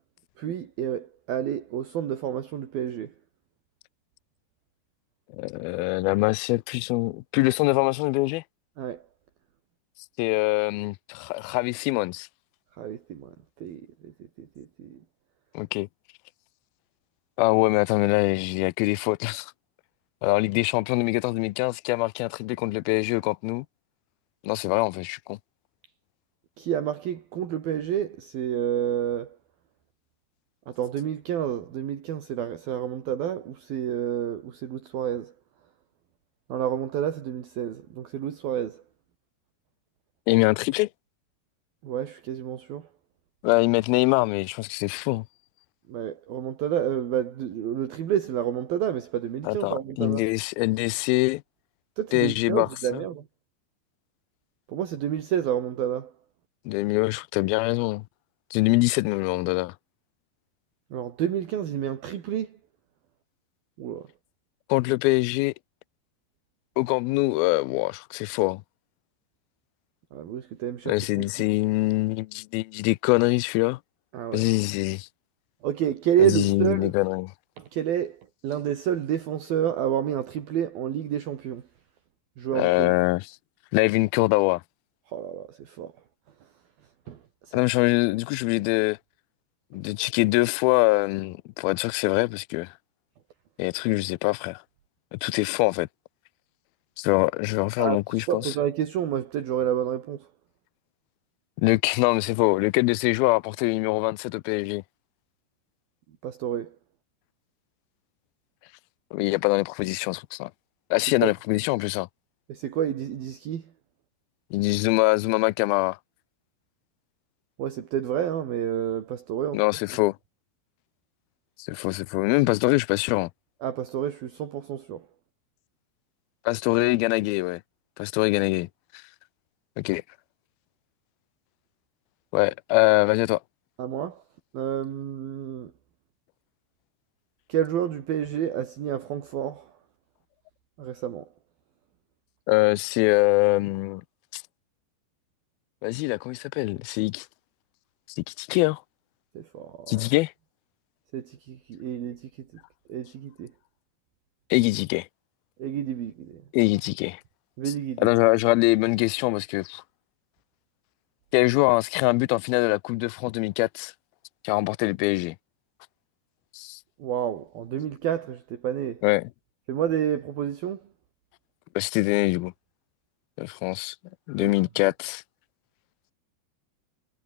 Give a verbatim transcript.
Puis est allé au centre de formation du P S G. Heu, la Masia puis son puis le centre de formation du P S G? Ouais. C'était, hem, Ja Javi Simons. Javi Simons, si, si, si, si, si, si. OK. Ah ouais, mais attends, mais là, il y a que des fautes, là. Alors, Ligue des champions deux mille quatorze-deux mille quinze, qui a marqué un triplé contre le P S G au Camp Nou? Non, c'est vrai, en fait, je suis con. Qui a marqué contre le P S G? C'est. euh, Attends, deux mille quinze. deux mille quinze, c'est la, c'est la remontada ou c'est euh, ou c'est Luis Suarez? Non, la remontada, c'est deux mille seize. Donc c'est Luis Suarez. Il met un triplé? Ouais, je suis quasiment sûr. Ouais, ils mettent Neymar, mais je pense que c'est faux, hein. Ouais, remontada. euh, bah, de- le triplé, c'est la remontada, mais c'est pas deux mille quinze la Attends, Ligue remontada. des L D C, Peut-être c'est P S G, deux mille quinze, je dis de la Barça. merde. Pour moi, c'est deux mille seize la remontada. deux mille, ouais, je crois que tu bien raison. C'est deux mille dix-sept même, le Mandanda. Alors deux mille quinze, il met un triplé. Oula. Contre le P S G au Camp Nou, heu, wouah, je crois que c'est faux, hein. Ah, oui, est-ce que t'as me Ouais, chercher c'est c'est une il dit des il dit des conneries celui-là. Ah ouais. Vas-y, vas-y, Ok, quel est le vas-y, il dit des seul, conneries. quel est l'un des seuls défenseurs à avoir mis un triplé en Ligue des Champions? Joueur connu. Heu, Layvin Kurzawa. Oh là là, c'est fort. C'est Attends, je suis fort. obligé du coup, je suis obligé de de checker deux fois, hem, pour être sûr que c'est vrai parce que il y a des trucs, je sais pas, frère. Tout est faux, en fait. Je vais re je vais refaire Ah, mon quiz, je toi, pense. pose la question, moi peut-être j'aurai la bonne réponse. Lec non, mais c'est faux. Lequel de ces joueurs a porté le numéro vingt-sept au P S G? Pastore. Oui, il y a pas dans les propositions, c'est pour ça. Ah si, il y a dans les propositions en plus, hein. Et c'est quoi, ils disent, ils disent qui? Ils disent Zouma Zoumama Camara. Ouais, c'est peut-être vrai, hein, mais euh, Pastore en tout Non, cas. c'est faux. C'est faux, c'est faux. Même Pastore, je suis pas sûr, hein. Ah, Pastore, je suis cent pour cent sûr. Pastore, Gana Gueye, ouais. Pastore, Gana Gueye. OK. Ouais, heu, vas-y à toi. À moi. Euh, Quel joueur du P S G a signé à Francfort récemment? Heu, c'est, hem, vas-y là, comment il s'appelle? C'est Iki c'est Ekitike, hein? C'est fort. Ekitike? C'est Tiki et il est étiqueté. Étiqueté. Ekitike. Egidibigide. Ekitike. Attends, Vedigidi. je je regarde les bonnes questions parce que quel joueur a inscrit un but en finale de la Coupe de France deux mille quatre qui a remporté le P S G? Waouh, en deux mille quatre, j'étais pas né. Ouais, Fais-moi des propositions. bah, si tu né du coup. La France deux mille quatre.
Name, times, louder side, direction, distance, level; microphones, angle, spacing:
voice 1, 0.4-3.1 8.8-9.0 12.8-14.1 14.4-15.0 26.6-29.4 30.7-35.3 36.5-38.8 41.8-42.9 45.9-50.2 52.0-53.3 54.7-56.1 60.9-62.6 63.8-64.1 70.1-71.3 74.1-74.5 75.6-76.9 77.6-81.6 82.4-82.9 85.1-85.9 87.1-87.6 97.8-100.3 106.2-106.8 111.2-111.3 112.5-113.7 117.6-119.6 123.6-125.1 133.8-134.2 134.5-135.7 137.5-139.7 140.8-141.3 149.4-150.1 151.1-152.5 152.9-153.5 155.6-156.4 157.6-158.1 167.0-169.0 169.7-170.8 174.4-174.5, right 10 dB, 60° right, 3.9 m, -29 dB
voice 2, 5.4-8.4 10.2-12.3 15.5-15.9 17.4-19.5 20.2-23.7 24.4-25.4 40.3-40.9 43.4-45.3 49.5-51.4 52.1-53.0 56.7-58.0 58.5-59.7 64.7-65.5 66.8-68.6 70.9-73.8 74.3-75.1 76.2-77.3 82.5-83.3 83.7-84.6 87.5-89.0 89.7-92.7 93.6-94.6 95.1-95.9 97.0-98.5 101.6-104.8 109.1-110.5 110.9-112.1 114.5-116.0 119.5-120.2 121.6-123.3 126.5-127.6 128.0-128.7 129.8-130.0 132.3-133.4 142.5-144.0 144.3-144.4 145.8-147.3 148.1-148.8 149.9-150.3 154.5-155.1 156.5-157.2 157.7-159.8 161.3-163.9 164.4-165.4 166.5-166.8 169.0-169.3 171.8-172.5 173.4-174.0 174.3-175.2, left 22 dB, 85° left, 2.2 m, -24 dB
omnidirectional pair, 4.9 m